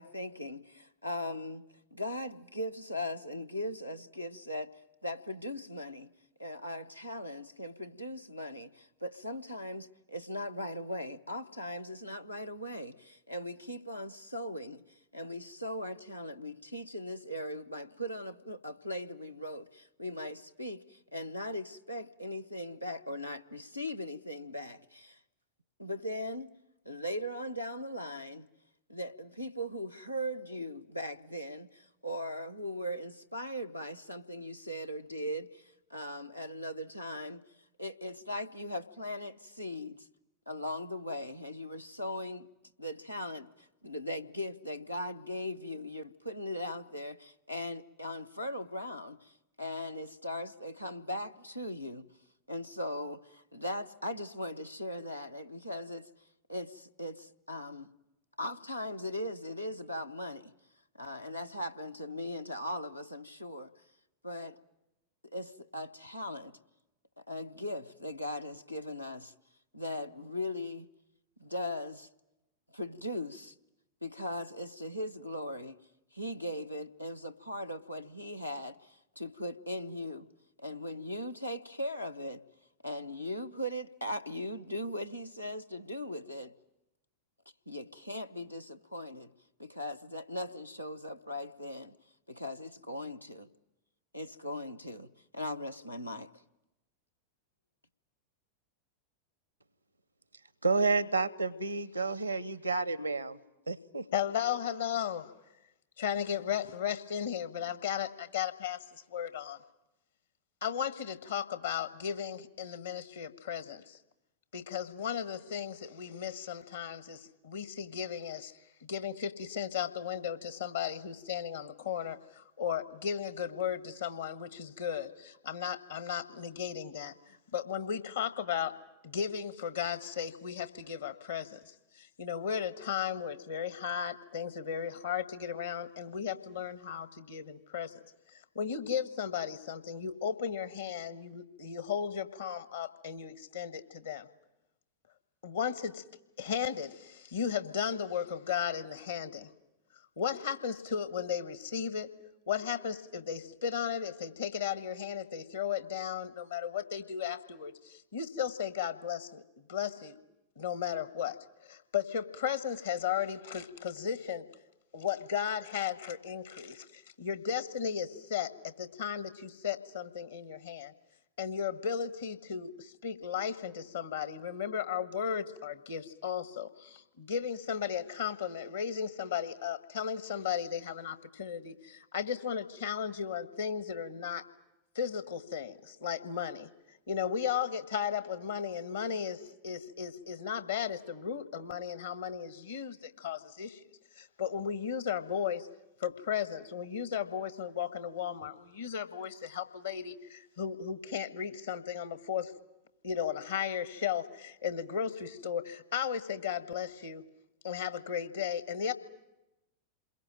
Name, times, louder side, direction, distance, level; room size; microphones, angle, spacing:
voice 1, 0.0-1.7 1.9-4.7 5.0-6.1 6.4-25.2 25.8-26.5 26.8-28.5 28.9-37.4 37.8-40.1 40.5-42.5 42.8-52.1 52.5-56.1 56.5-57.9 58.4-60.5 61.0-63.7 64.2-64.6 65.3-66.6 67.2-69.3 69.7-70.9 71.4-72.1 72.7-73.5 74.0-75.8 76.1-80.3 80.6-82.4 82.8-86.5 87.7-89.3 89.6-91.9 92.3-93.5 94.1-95.1 95.3-96.3, left 1 dB, 90° left, 0.9 m, -39 dB
voice 2, 100.6-103.4 103.7-104.1, right 3 dB, 85° right, 0.9 m, -30 dB
voice 3, 104.1-105.3 106.0-109.6 110.6-114.0 114.5-118.5 118.8-128.7 129.0-137.9 138.3-144.3 145.4-146.0 146.4-149.5 150.2-152.1 152.5-159.4 159.7-160.2 160.6-161.4 161.6-164.4 164.9-170.9 171.4-184.4 184.9-186.7 187.1-193.8 194.2-195.7 196.0-202.5 203.0-207.2 207.6-208.9, left 8 dB, 65° left, 1.4 m, -35 dB
28.0 x 22.0 x 7.7 m
figure-of-eight pair, 90°, 0 cm